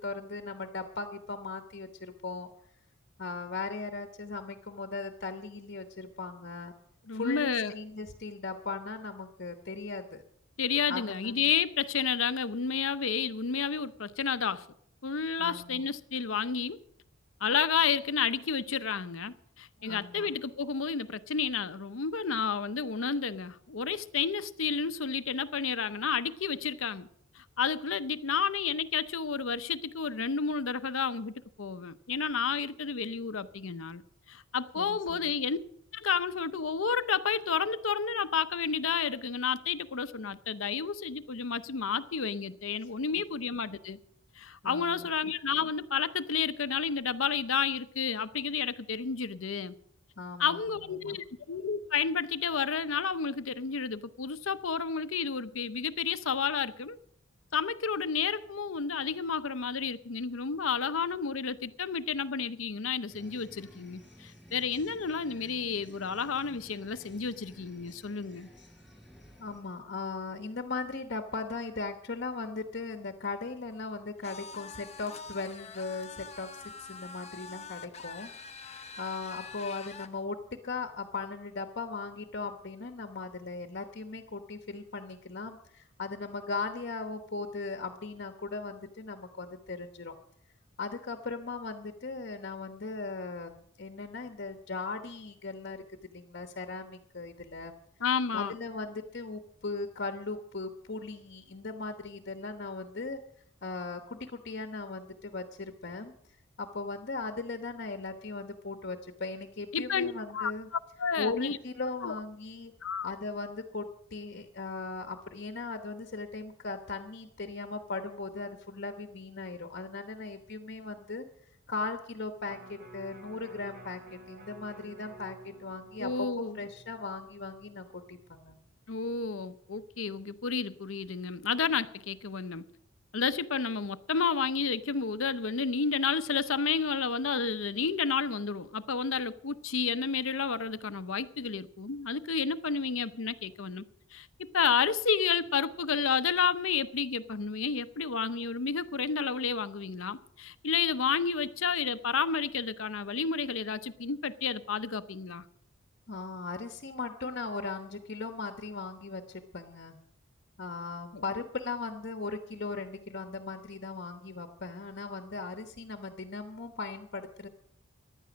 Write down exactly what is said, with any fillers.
தொறந்து நம்ம டப்பா கிப்பா மாத்தி வச்சிருப்போம். அ வேற யாராச்சும் சமைக்கும்போது அத தள்ளி கிள்ளி வச்சிருப்பாங்க. ஃபுல் ரொம்ப ஸ்டெயின்லெஸ் ஸ்டீல் டப்பான்னா நமக்கு தெரியாது. தெரியாதுங்க. அதனால இதே பிரச்சனை தாங்க உண்மையாவே இது உண்மையாவே ஒரு பிரச்சனை தான். ஃபுல்லா ஆமா, ஸ்டெயின்லெஸ் ஸ்டீல் வாங்கி அழகா இருக்குன்னு அடுக்கி வச்சுடுறாங்க. எங்க அத்தை ஆமா. வீட்டுக்கு போகும்போது இந்த பிரச்சனைய நான் ரொம்ப நான் வந்து உணர்ந்தேங்க. ஒரே ஸ்டெயின்லெஸ் ஸ்டீல்ன்னு சொல்லிட்டு என்ன பண்ணிடுறாங்கன்னா, அடுக்கி வச்சிருக்காங்க. அதுக்குள்ள தி நானே என்னைக்காச்சும் ஒரு வருஷத்துக்கு ஒரு ரெண்டு, மூணு தடவ தான் அவங்க வீட்டுக்கு போவேன். ஏன்னா நான் இருக்கிறது வெளியூர் அப்படிங்கிறனால. அப்ப சரி, போகும்போது சரி. என்ன வச்சிருக்காங்கன்னு சொல்லிட்டு ஒவ்வொரு டப்பாயும் தொறந்து தொறந்து நான் பார்க்க வேண்டியதா இருக்குங்க. நான் அத்தைட்ட கூட சொன்னேன், "அத்தை தயவு செஞ்சு கொஞ்சமாச்சும் மாத்தி வைங்க அத்தை. எனக்கு ஒண்ணுமே புரிய மாட்டுது." அவங்க என்ன ம். சொல்றாங்க, "நான் வந்து பழக்கத்திலே இருக்கிறனால இந்த டப்பால இதான் இருக்கு அப்படிங்கிறது எனக்கு தெரிஞ்சிருது." ஆமா, அவங்க வந்து ஆமா. பயன்படுத்திட்டே வர்றதுனால அவங்களுக்கு தெரிஞ்சிருது. இப்ப புதுசா போறவங்களுக்கு இது ஒரு பெ மிகப்பெரிய சவாலா இருக்கு. சமைக்கிறோட நேரமும் வந்து அதிகமாகுற மாதிரி இருக்குங்க. நீங்க ரொம்ப அழகான முறையில திட்டமிட்டு என்ன பண்ணியிருக்கீங்கன்னா, இத செஞ்சு வச்சிருக்கீங்க. வேற என்னென்னலாம் இந்த மாரி ஒரு அழகான விஷயங்கள்லாம் செஞ்சு வச்சிருக்கீங்க? சொல்லுங்க. ஆமா. ஆ இந்த மாதிரி டப்பா தான் இது ஆக்சுவலா வந்துட்டு இந்த கடையிலலாம் வந்து கிடைக்கும். செட் ஆஃப் பன்னிரண்டு, செட் ஆஃப் ஆறு இந்த மாதிரிலாம் கிடைக்கும். ஆ அப்போ அது நம்ம ஒட்டுக்கா அ பன்னிரண்டு டப்பா வாங்கிட்டோம் அப்டின்னா, நம்ம அதுல எல்லாத்தையுமே கொட்டி ஃபில் பண்ணிக்கலாம். அது நம்ம காலியாக போது அப்டின்னா கூட வந்துட்டு நமக்கு வந்து தெரிஞ்சிரும். அதுக்கப்புறமா வந்துட்டு நான் வந்து என்னன்னா, இந்த ஜாடிகள்லாம் இருக்குது இல்லைங்களா? செராமிக் இதுல. ஆமா. அதுல வந்துட்டு உப்பு, கல்லுப்பு, புளி இந்த மாதிரி இதெல்லாம் நான் வந்து அ குட்டி குட்டியா நான் வந்துட்டு வச்சிருப்பேன். அப்போ வந்து அதுல தான் நான் எல்லாத்தையும் வந்து போட்டு வச்சுப்பேன். எனக்கு இப்ப எப்பயுமே நீங்க வந்து ஒரு நீங்க கிலோ வாங்கி அத வந்து கொட்டி அ அப்படி ஏன்னா அது வந்து சில டைம் க தண்ணி தெரியாம படும்போது அது ஃபுல்லாவே வீணாயிரும். அதனால நான் எப்பயுமே வந்து கால் கிலோ பாக்கெட்டு, நூறு கிராம் பாக்கெட் இந்த மாதிரி தான் பாக்கெட் வாங்கி ஓ! அப்பப்போ ஃப்ரெஷ்ஷா வாங்கி வாங்கி நான் கொட்டிப்பேங்க. ஓ! Okay, okay. புரியுது, புரியுதுங்க. அதான் நான் இப்ப கேட்க வந்தேன். அதாச்சும் இப்ப நம்ம மொத்தமா வாங்கி வைக்கும்போது, அது வந்து நீண்ட நாள் சில சமயங்கள்ல வந்து அது நீண்ட நாள் வந்துரும். அப்ப வந்து அதில பூச்சி அந்த மாரிலாம் வர்றதுக்கான வாய்ப்புகள் இருக்கும். அதுக்கு என்ன பண்ணுவீங்க அப்டின்னு தான் கேட்க வந்தேன். இப்ப அரிசிகள், பருப்புகள் அதெல்லாமே எப்படிங்க பண்ணுவீங்க? எப்படி வாங்கி ஒரு மிக குறைந்த அளவிலேயே வாங்குவீங்களா? இல்ல இத வாங்கி வச்சா இத பராமரிக்கிறதுக்கான வழிமுறைகள் ஏதாச்சும் பின்பற்றி அத பாதுகாப்பீங்களா? ஆ அரிசி மட்டும் நான் ஒரு அஞ்சு கிலோ மாதிரி வாங்கி வச்சுப்பேங்க. ஆ பருப்புலாம் வந்து ஒரு கிலோ, ரெண்டு கிலோ அந்த மாதிரி தான் வாங்கி வப்பேன். ஆனா வந்து அரிசி நம்ம தினமும் பயன்படுத்துற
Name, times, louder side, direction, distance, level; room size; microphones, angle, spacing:
voice 1, 0.0-2.5 3.2-6.7 7.1-10.2 10.9-11.5 15.4-15.9 19.8-20.3 34.8-35.3 44.6-45.1 50.2-51.2 69.4-78.3 79.0-90.1 90.8-95.8 96.1-97.8 98.3-103.2 103.6-106.1 106.6-110.7 111.2-112.7 113.0-121.3 121.7-128.6 156.1-160.0 160.6-167.5, left 3 dB, 55° left, 1.1 m, -38 dB
voice 2, 7.1-7.7 10.6-14.7 15.0-16.8 17.4-27.1 27.4-31.3 31.6-34.0 34.3-35.6 35.9-44.0 44.4-49.7 50.4-57.0 57.5-68.5 98.0-98.5 109.7-110.5 111.0-111.6 112.0-112.1 112.8-113.1 126.0-126.6 128.9-132.6 133.1-143.8 144.1-144.3 144.5-155.4 161.1-161.2, left 6 dB, 80° left, 0.7 m, -31 dB
sound 1, 63.1-69.6, equal, 5° right, 4.8 m, -54 dB
sound 2, 74.2-80.1, left 4 dB, 35° left, 0.8 m, -45 dB
Electric guitar, 122.4-128.7 129.1-129.2, right 2 dB, 50° right, 3.2 m, -52 dB
15.5 x 11.0 x 6.2 m
head